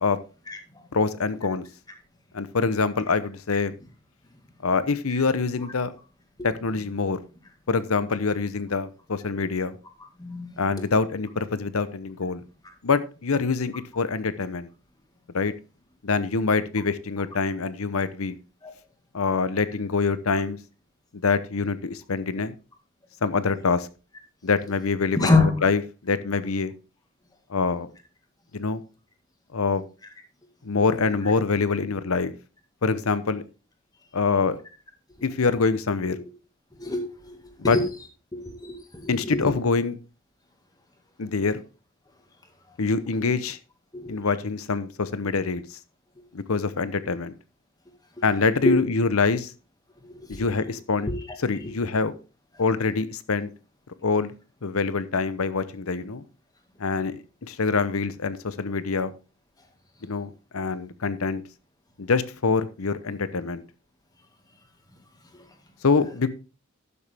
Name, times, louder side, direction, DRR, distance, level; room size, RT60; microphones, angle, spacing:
voice 1, 0.9-1.7 2.3-3.8 4.6-5.9 6.4-7.2 7.7-9.8 10.6-12.4 12.8-14.7 15.3-15.5 16.0-18.4 19.1-20.6 21.1-22.6 23.2-23.9 24.4-26.7 27.5-27.9 28.5-28.8 29.5-29.8 30.6-32.3 32.8-33.4 34.1-34.6 35.2-36.2 37.6-37.8 39.1-40.0 41.2-41.6 42.8-43.6 44.1-45.8 46.3-47.3 48.2-49.5 50.3-51.1 51.4-52.1 52.6-53.5 54.0-54.3 54.6-56.2 56.8-57.1 57.4-59.1 60.0-61.4 62.0-63.6 65.8-66.3, left 4 dB, 85° left, 14 dB, 0.8 m, -25 dB
voice 2, 10.2-10.6 18.6-18.7 25.1-25.6 36.8-37.4 37.6-37.9 38.3-39.6 43.9-44.2 48.6-48.8 50.0-50.4 51.1-51.2, left 2 dB, 20° left, 4 dB, 1.9 m, -25 dB
12.0 x 7.0 x 3.5 m, 0.34 s
head